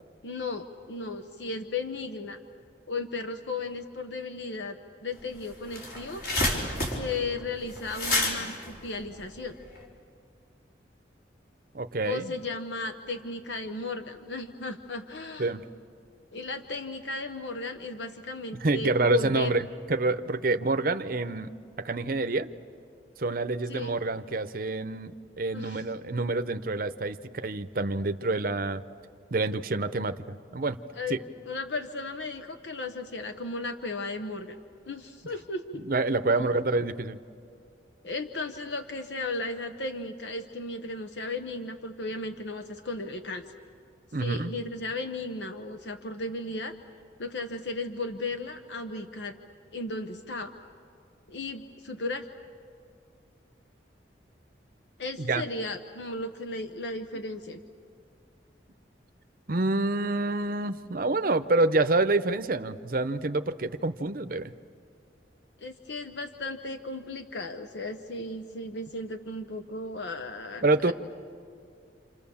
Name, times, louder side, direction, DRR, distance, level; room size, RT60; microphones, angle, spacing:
voice 1, 0.2-2.4 2.9-4.8 5.0-6.2 6.9-9.5 12.0-15.6 16.3-19.5 23.7-24.0 25.5-25.8 30.9-31.2 31.5-34.6 34.9-35.8 36.4-36.5 38.0-43.4 44.2-46.7 47.2-49.4 49.7-50.5 51.3-52.3 55.0-57.6 65.6-70.9, left 2 dB, 75° left, 7 dB, 1.0 m, -35 dB
sound 1, 5.2-5.3 5.5-9.8, left 1 dB, 55° left, 4.1 m, -30 dB
voice 2, 11.7-12.3 15.4-15.6 18.6-21.5 21.8-22.5 23.2-28.8 29.3-30.2 30.5-30.8 31.1-31.2 35.9-37.2 44.1-44.5 55.2-55.4 59.5-64.5 70.6-70.9, right 2 dB, 50° right, 10 dB, 0.7 m, -27 dB
28.5 x 28.0 x 7.2 m, 2.4 s
head